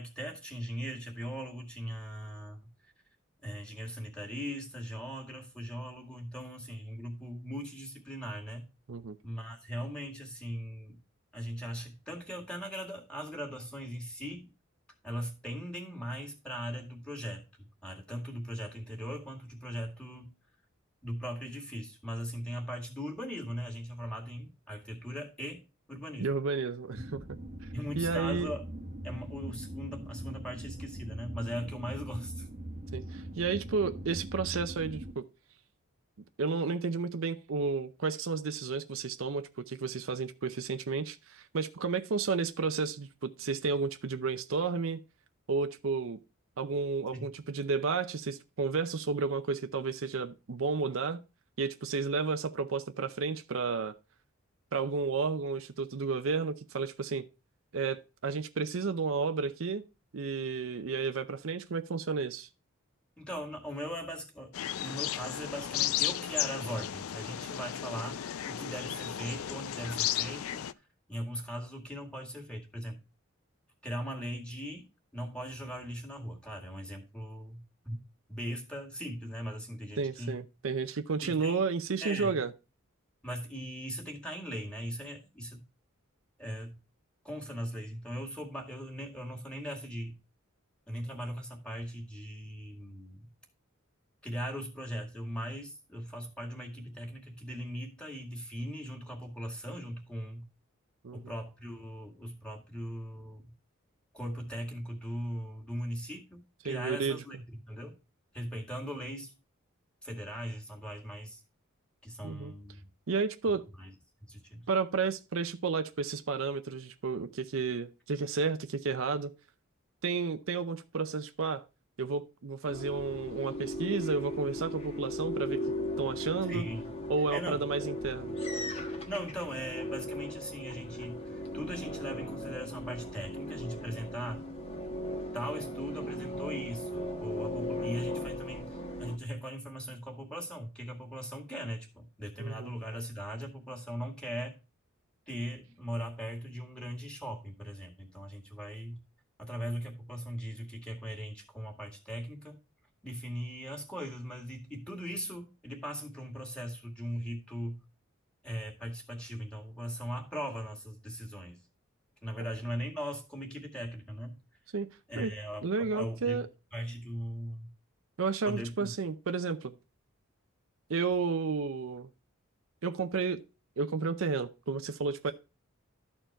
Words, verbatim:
arquiteto, tinha engenheiro, tinha biólogo, tinha é, engenheiro sanitarista, geógrafo, geólogo, então, assim, um grupo multidisciplinar, né? Uhum. Mas realmente, assim, a gente acha, tanto que até na gradua, as graduações em si, elas tendem mais para a área do projeto, a área tanto do projeto interior quanto de projeto do próprio edifício. Mas, assim, tem a parte do urbanismo, né? A gente é formado em arquitetura e De urbanismo. urbanismo. Em E muitos casos, aí, é uma, o segunda, a segunda parte é esquecida, né? Mas é a que eu mais gosto. sim. E aí, tipo, esse processo aí de, tipo, eu não, não entendi muito bem o, quais que são as decisões que vocês tomam, tipo, o que que vocês fazem, tipo, eficientemente. Mas, tipo, como é que funciona esse processo de, tipo, vocês têm algum tipo de brainstorm? Ou, tipo, algum, algum tipo de debate? Vocês tipo, conversam sobre alguma coisa que talvez seja bom mudar? E aí, tipo, vocês levam essa proposta para frente para para algum órgão, instituto do governo, que fala, tipo assim, é, a gente precisa de uma obra aqui e, e aí vai para frente? Como é que funciona isso? Então, na- o meu é basic... no meu caso é basicamente eu criar as ordens. A gente vai falar o que deve ser feito, onde deve ser feito, em alguns casos o que não pode ser feito. Por exemplo, criar uma lei de não pode jogar o lixo na rua. Claro, é um exemplo besta, simples, né? Mas assim, tem gente Sim, que sim. Tem gente que tem, continua, tem- insiste em é, jogar. mas e isso tem que estar em lei, né? Isso é isso consta nas leis. Então eu sou ba- eu, ne- eu não sou nem dessa de eu nem trabalho com essa parte de criar os projetos. Eu mais eu faço parte de uma equipe técnica que delimita e define junto com a população, junto com o Uhum. próprio os próprio corpo técnico do, do município, Sim, criar essas jurídico. leis, entendeu? Respeitando leis federais e estaduais mais que Uhum. são E aí, tipo, mais restritivas. para para para estipular, tipo, esses parâmetros, de, tipo, o que que, o que que é certo, o que que é errado, tem, tem algum tipo de processo, tipo, ah, eu vou, vou fazer um- uma pesquisa, eu vou conversar com a população para ver o que estão achando, Sim. ou é É, uma parada não. mais interna? Não, então, é basicamente assim, a gente, tudo a gente leva em consideração a parte técnica, a gente apresentar tal estudo apresentou isso, ou a população, e a gente faz também, a gente recolhe informações com a população, o que que a população quer, né? Tipo, determinado Uhum. lugar da cidade, a população não quer ter, morar perto de um grande shopping, por exemplo. Então a gente vai, através do que a população diz, o que que é coerente com a parte técnica, definir as coisas, mas e, e tudo isso, ele passa por um processo de um rito é, participativo, então a população aprova nossas decisões, que na verdade não é nem nós como equipe técnica, né? Sim. É, É a- a- legal, o porque parte do eu achava que, poder tipo público. assim, por exemplo, eu eu comprei eu comprei um terreno, como você falou, tipo,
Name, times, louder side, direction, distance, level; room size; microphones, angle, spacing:
voice 1, 0.0-2.7 3.4-8.7 9.2-11.0 11.3-14.5 15.0-20.3 21.0-25.6 25.9-26.3 26.9-27.0 27.7-28.6 29.0-32.5 47.1-47.3 63.2-64.5 64.8-70.6 71.1-73.0 73.8-78.0 78.3-80.4 81.2-81.6 82.0-82.4 83.2-85.6 86.4-86.8 87.2-90.2 90.9-93.3 94.2-100.5 101.1-103.5 104.1-107.4 107.6-108.0 108.3-109.3 110.0-111.4 112.0-112.9 113.5-113.9 114.3-114.7 126.5-126.8 127.3-127.6 128.9-134.4 135.3-144.5 145.3-149.0 149.4-152.6 153.0-157.8 158.4-161.6 162.2-164.4 165.1-166.5 166.7-167.7 168.5-168.9, equal, 5° left, 2.1 m, -39 dB
voice 2, 26.2-27.2 28.0-28.5 32.9-35.3 36.4-45.0 45.5-46.2 46.6-51.2 51.6-53.9 54.7-57.2 57.7-59.8 60.1-62.5 80.0-82.5 101.0-101.3 106.6-107.2 112.2-112.5 113.1-113.7 114.7-119.3 120.0-121.6 122.0-125.6 126.0-126.7 127.1-128.4 142.4-142.7 164.7-165.3 165.6-166.5 168.2-169.8 170.9-172.1 172.8-173.4 173.8-175.3, right 4 dB, 70° right, 0.6 m, -32 dB
sound 1, 27.0-35.1, right 1 dB, 35° right, 1.1 m, -42 dB
sound 2, 64.5-70.7, left 11 dB, 90° left, 0.4 m, -34 dB
sound 3, 122.7-139.2, left 1 dB, 30° left, 1.4 m, -37 dB
13.0 x 4.5 x 4.5 m
head